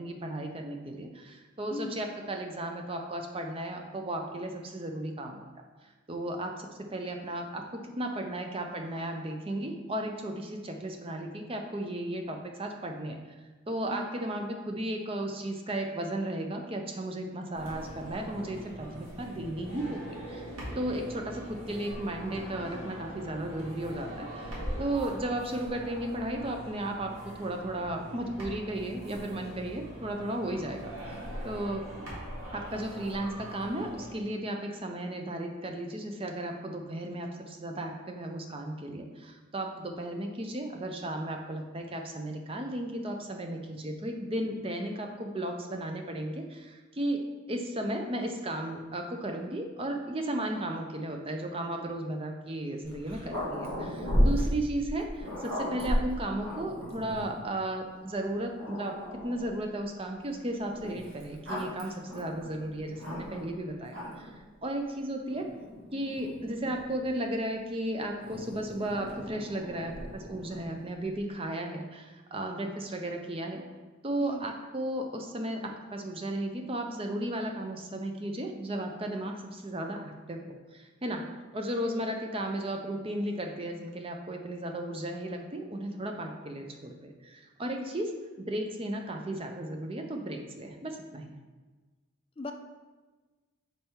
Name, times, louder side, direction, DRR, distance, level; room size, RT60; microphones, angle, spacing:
voice 1, 0.0-5.5 6.1-13.2 13.7-20.0 20.3-20.4 20.8-31.8 32.5-47.2 47.5-59.0 59.2-64.3 64.6-65.5 65.9-73.6 74.0-81.2 81.5-88.1 88.4-91.3, right 1 dB, 25° right, 3 dB, 0.5 m, -35 dB
voice 2, 13.9-14.2 74.2-74.4 92.4-92.5, left 3 dB, 25° left, 6 dB, 0.4 m, -38 dB
sound 1, 17.5-34.1, right 1 dB, 80° right, 1.8 m, -42 dB
Growling, 52.8-57.4 58.1-58.2 58.6-59.6 60.7-63.5 63.9-64.4 65.3-67.1 68.2-70.7, equal, 65° right, 1.6 m, -34 dB
5.3 x 4.3 x 4.4 m, 1.3 s
head